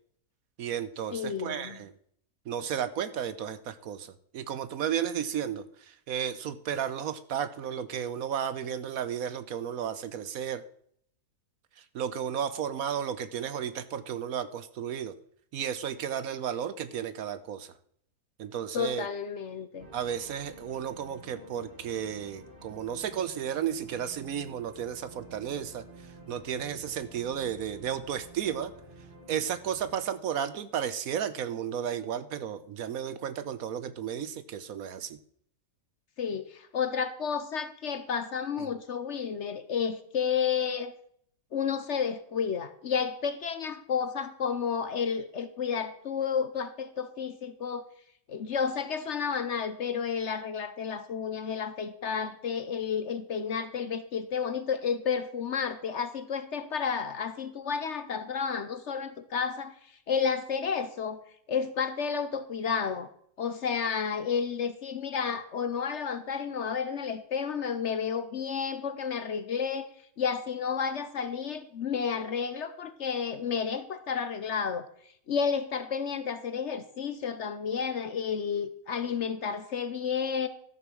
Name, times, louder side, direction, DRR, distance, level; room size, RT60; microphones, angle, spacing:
voice 1, 0.6-1.9 2.5-10.6 11.9-15.1 15.5-17.7 18.4-19.1 19.9-25.8 26.3-28.7 29.3-35.2 38.6-38.7, right 8 dB, 70° right, 13 dB, 1.2 m, -33 dB
voice 2, 1.1-1.8 18.7-19.9 36.2-40.9 41.5-47.9 48.3-59.7 60.1-61.2 61.5-63.1 63.4-69.9 70.2-74.9 75.3-80.5, left 6 dB, 55° left, 11 dB, 1.0 m, -31 dB
sound 1, 19.8-30.0, right 2 dB, 35° right, 1.7 m, -51 dB
13.0 x 6.9 x 6.2 m, 0.66 s
omnidirectional pair, 1.6 m